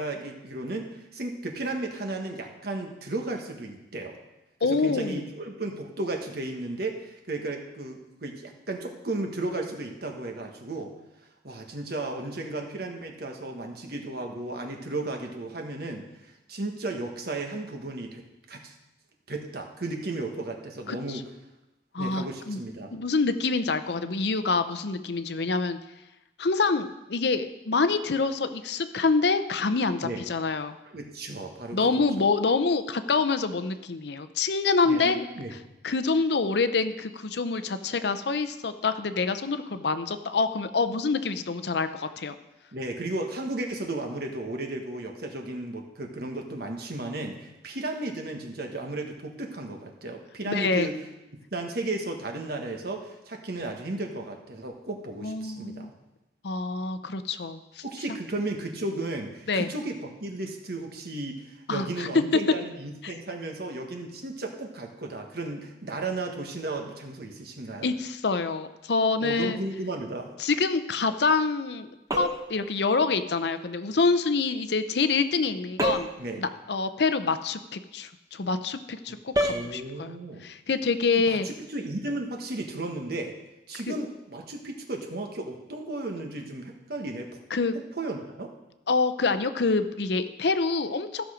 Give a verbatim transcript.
이야기로는 그 피라미드 하나는 약간 들어갈 수도 있대요. 그래서 오. 굉장히 넓은 복도같이 돼 있는데 그러니까 그, 그 약간 조금 들어갈 수도 있다고 해가지고 와 진짜 언젠가 피라미드 가서 만지기도 하고 안에 들어가기도 하면은 진짜 역사의 한 부분이 됐, 됐다 그 느낌이 올 것 같아서 그치. 너무 네, 아, 가고 싶습니다. 무슨 느낌인지 알 것 같아요. 뭐 이유가 무슨 느낌인지. 왜냐하면 항상 이게 많이 들어서 익숙한데 감이 안 잡히잖아요. 네. 그렇죠. 바로 너무 뭐, 너무 가까우면서 먼 느낌이에요. 친근한데 네. 네. 그 정도 오래된 그 구조물 자체가 서 있었다. 근데 내가 손으로 그걸 만졌다. 어 그러면 어 무슨 느낌인지 너무 잘 알 것 같아요. 네, 그리고 한국에서도 아무래도 오래되고 역사적인 뭐 그, 그런 것도 많지만은 피라미드는 진짜 아무래도 독특한 것 같아요. 피라미드 네. 일단 세계에서 다른 나라에서 찾기는 아주 힘들 것 같아서 꼭 보고 어... 싶습니다. 아, 그렇죠. 혹시 그, 그러면 그쪽은 네. 그쪽의 버킷리스트 혹시 여기는 아. 언젠가 인생 살면서 여기는 진짜 꼭 갈 거다 그런 나라나 도시나 장소 있으신가요? 있어요. 저는 어, 너무 궁금합니다. 지금 가장 top 이렇게 여러 개 있잖아요. 근데 우선순위 이제 제일 일 등에 있는 건 네. 나, 어, 페루 마추픽추. 저 마추픽추 꼭 가보고 싶어요. 그게 되게 마추픽추 이름은 확실히 들었는데 지금 마추픽추가 정확히 어떤 거였는지 좀 헷갈리네. 그 폭포였나요? 어, 그 아니요. 그 이게 페루 엄청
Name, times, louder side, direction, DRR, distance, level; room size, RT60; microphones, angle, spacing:
voice 1, 0.0-4.1 4.6-10.9 11.4-16.0 16.5-18.2 18.5-18.7 19.3-21.2 22.0-22.9 30.0-30.2 30.8-32.2 34.8-35.5 42.7-51.0 51.3-55.9 57.8-67.9 69.2-70.3 76.2-76.4 79.5-80.4 81.2-83.3 83.7-87.3 88.0-88.5, right 2 dB, 60° right, 2 dB, 1.5 m, -34 dB
voice 2, 4.6-5.2 20.9-21.2 21.9-22.6 22.9-25.8 26.4-30.8 31.7-35.3 35.8-42.3 50.5-50.9 55.2-55.9 56.4-57.8 59.5-59.7 61.7-62.4 63.0-63.1 67.8-69.6 70.4-71.9 72.2-76.1 76.4-80.2 80.4-81.5 83.9-84.0 87.5-87.8 88.9-91.2, left 4 dB, 65° left, 10 dB, 0.6 m, -26 dB
sound 1, 72.1-72.6 75.8-76.3 79.3-79.7, right 1 dB, 20° right, 1.0 m, -27 dB
14.5 x 6.4 x 5.0 m, 0.96 s
head